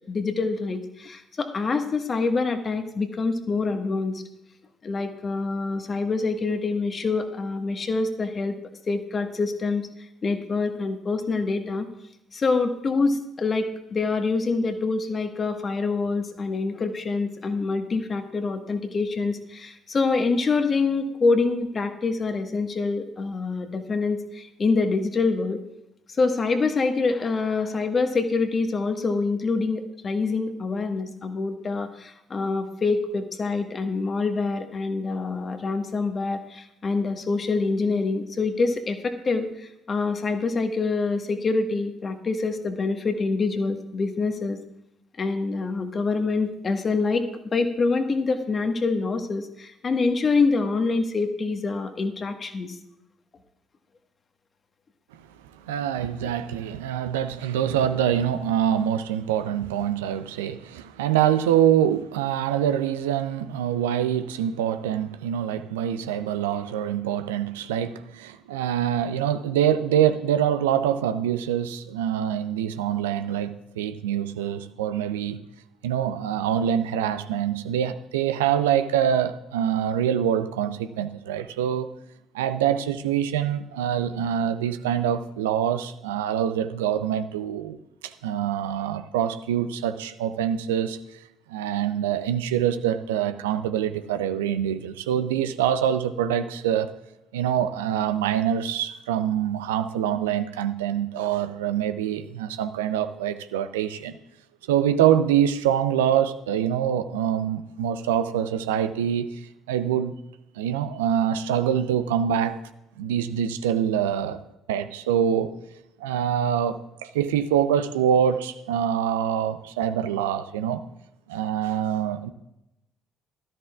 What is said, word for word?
digital rights. So as the cyber attacks becomes more advanced, like uh, cyber security measure, uh, measures the help safeguard systems, network and personal data. So tools like they are using the tools like uh, firewalls and encryptions and multi-factor authentications. So ensuring coding practice are essential uh, defendants in the digital world. So cyber secu- uh, cyber security is also including rising awareness about uh, uh, fake website and malware and uh, ransomware and uh, social engineering. So it is effective uh, cyber secu- security practices the benefit individuals, businesses, and uh, government as alike by preventing the financial losses and ensuring the online safety's uh, interactions. Uh, exactly. Uh, that's those are the you know uh, most important points I would say, and also uh, another reason uh, why it's important. You know, like why cyber laws are important. It's like uh, you know there there there are a lot of abuses uh, in these online, like fake newses or maybe you know uh, online harassments. They they have like a, uh real world consequences, right? So at that situation uh, uh, these kind of laws uh, allows that government to uh, prosecute such offenses and uh, ensures that uh, accountability for every individual. So these laws also protects uh, you know uh, minors from harmful online content or uh, maybe uh, some kind of exploitation. So without these strong laws, uh, you know um, most of uh, society it would you know uh, struggle to combat these digital uh, threats. So uh, if we focus towards uh, cyber laws, you know uh,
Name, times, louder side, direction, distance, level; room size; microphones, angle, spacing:
voice 1, 0.1-4.2 4.8-8.6 8.9-9.8 10.2-11.9 12.3-25.6 26.1-44.6 45.2-52.8, left 4 dB, 40° left, 1.4 m, -26 dB
voice 2, 55.6-75.4 75.8-81.9 82.3-87.8 88.0-91.0 91.5-96.9 97.3-104.1 104.7-109.4 109.7-110.1 110.6-112.6 113.0-114.4 114.7-115.5 116.0-120.8 121.3-122.3, right 9 dB, 75° right, 0.5 m, -25 dB
16.5 x 13.0 x 2.4 m
figure-of-eight pair, 45°, 0 cm